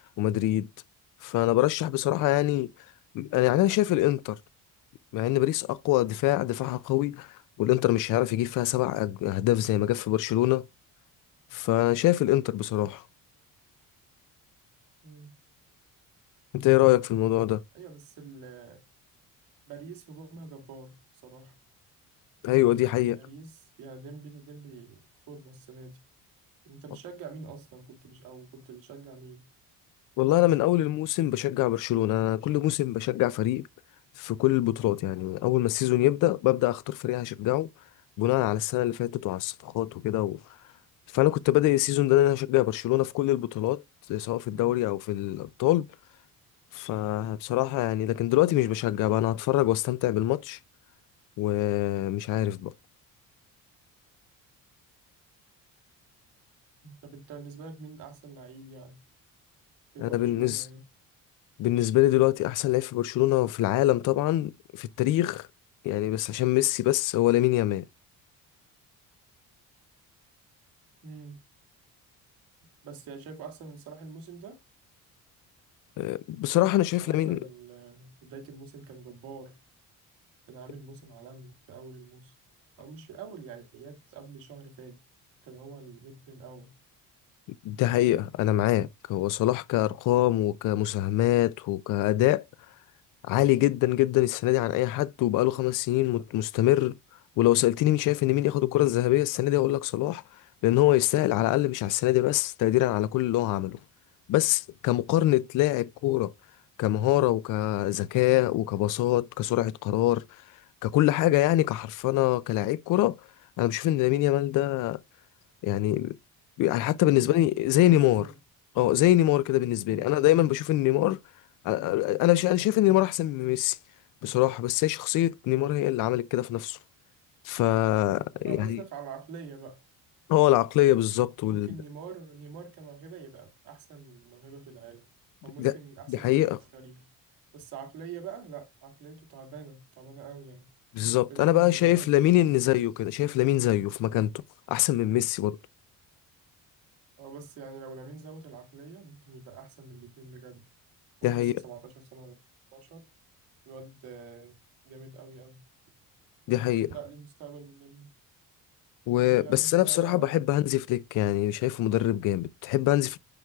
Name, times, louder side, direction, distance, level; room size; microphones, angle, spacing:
voice 1, 0.2-0.7 1.2-2.7 3.1-4.4 5.1-7.3 7.6-10.6 11.5-13.0 16.5-17.6 22.4-23.2 30.2-33.6 34.2-37.7 38.2-40.4 41.1-43.8 44.1-45.9 46.7-50.6 51.4-52.7 60.0-60.7 61.6-65.5 65.8-67.8 76.0-77.4 87.6-92.4 93.2-96.9 97.4-100.2 100.6-103.8 104.3-106.3 106.8-110.2 110.8-113.2 113.6-115.0 115.6-116.2 116.6-118.2 118.8-121.2 121.6-123.8 124.2-126.8 127.4-128.8 130.3-131.7 135.6-135.8 136.1-136.6 141.0-144.3 144.7-145.6 151.2-151.5 156.5-156.9 159.1-163.2, left 15 dB, 65° left, 0.5 m, -24 dB
voice 2, 9.6-10.0 15.0-15.4 17.7-18.8 19.7-21.6 23.1-26.0 26.6-29.5 44.5-44.8 56.8-59.0 59.9-60.8 71.0-71.4 72.8-74.6 77.0-79.6 80.5-82.3 82.8-85.0 85.4-86.7 117.1-118.4 119.9-120.3 128.4-129.8 131.5-135.1 135.4-137.1 137.5-140.7 141.3-142.6 147.2-150.6 151.2-152.4 152.7-153.1 153.6-154.6 154.8-155.6 156.9-158.1 159.1-160.3, right 5 dB, 80° right, 2.2 m, -45 dB
10.0 x 4.6 x 2.4 m
cardioid pair, 140°, 34 cm